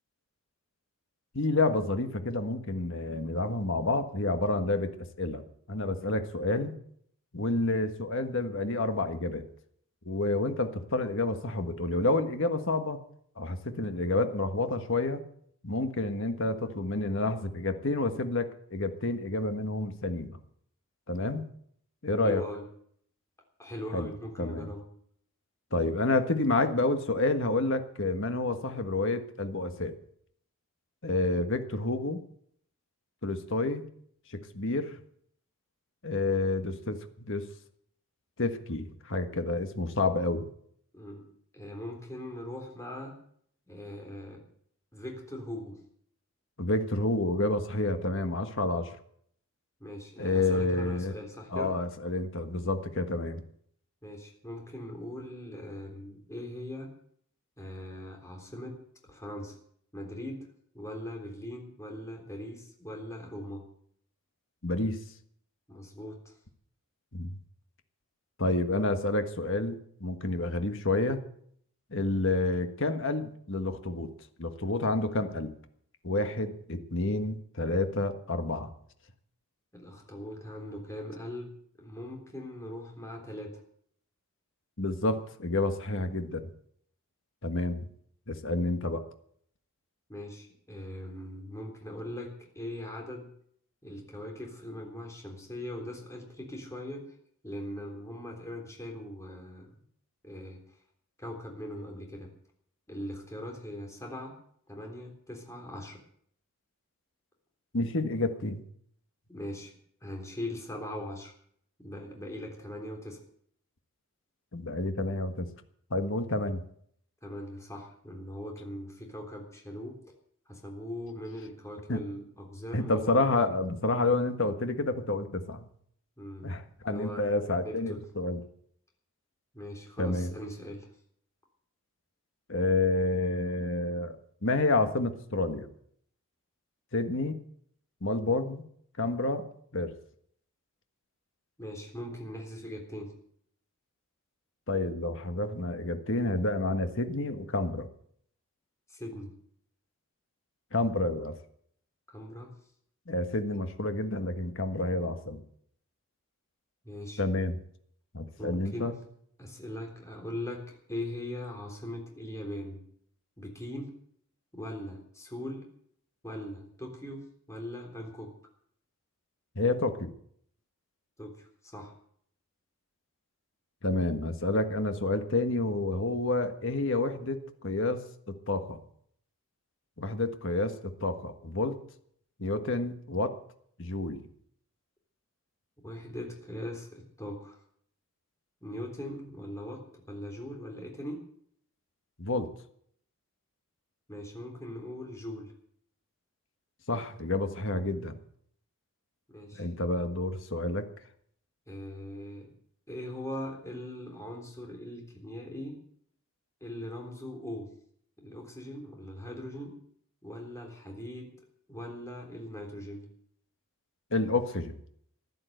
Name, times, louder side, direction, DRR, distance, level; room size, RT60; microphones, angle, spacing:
voice 1, 1.3-4.9 5.2-5.4 5.7-6.7 7.3-9.4 10.0-13.0 13.4-15.2 15.6-20.4 21.1-21.4 22.0-22.4 23.9-24.1 24.4-24.7 25.7-29.9 31.0-32.2 33.2-33.9 34.3-34.9 36.0-37.4 38.4-40.5 46.6-49.0 50.2-51.1 51.5-53.4 64.6-65.0 67.1-67.4 68.4-71.2 71.9-74.1 74.4-75.5 76.0-78.7 84.8-86.5 87.4-87.8 88.3-89.0 107.7-108.6 114.5-115.5 115.9-116.6 121.9-122.0 122.7-125.7 126.4-128.4 130.0-130.3 132.5-134.2 134.4-135.7 136.9-137.4 138.0-138.6 139.0-139.4 139.7-139.9 144.7-147.9 150.7-151.3 153.1-155.4 157.2-157.6 158.1-158.9 169.5-170.1 173.8-178.0 178.5-178.8 180.0-181.8 182.4-183.4 183.8-184.3 192.2-192.5 196.9-198.2 199.5-200.8 214.1-214.8, left 2 dB, 55° left, 8 dB, 1.5 m, -29 dB
voice 2, 22.2-22.6 23.6-24.8 40.9-41.2 41.5-43.2 43.7-44.4 44.9-45.8 49.8-51.7 54.0-56.9 57.6-58.8 59.1-59.6 59.9-60.4 60.7-63.6 65.7-66.3 79.7-81.5 81.8-83.5 90.1-93.3 93.8-97.0 97.4-99.7 100.2-100.6 101.2-102.3 102.9-104.3 104.7-106.0 109.3-109.7 110.0-111.3 111.8-113.2 117.2-120.0 120.5-123.3 126.2-127.2 127.6-128.0 129.5-130.9 141.6-143.1 148.9-149.3 152.1-152.5 156.8-157.2 158.4-159.0 159.4-162.8 163.4-163.9 164.5-165.6 166.2-168.3 171.2-171.9 185.8-187.6 188.6-191.2 194.1-195.5 199.3-199.7 201.7-202.5 202.9-205.8 206.6-207.7 208.2-209.7 210.2-211.3 211.7-213.1, left 1 dB, 15° left, 1 dB, 3.5 m, -40 dB
15.0 x 11.0 x 7.9 m, 0.65 s
head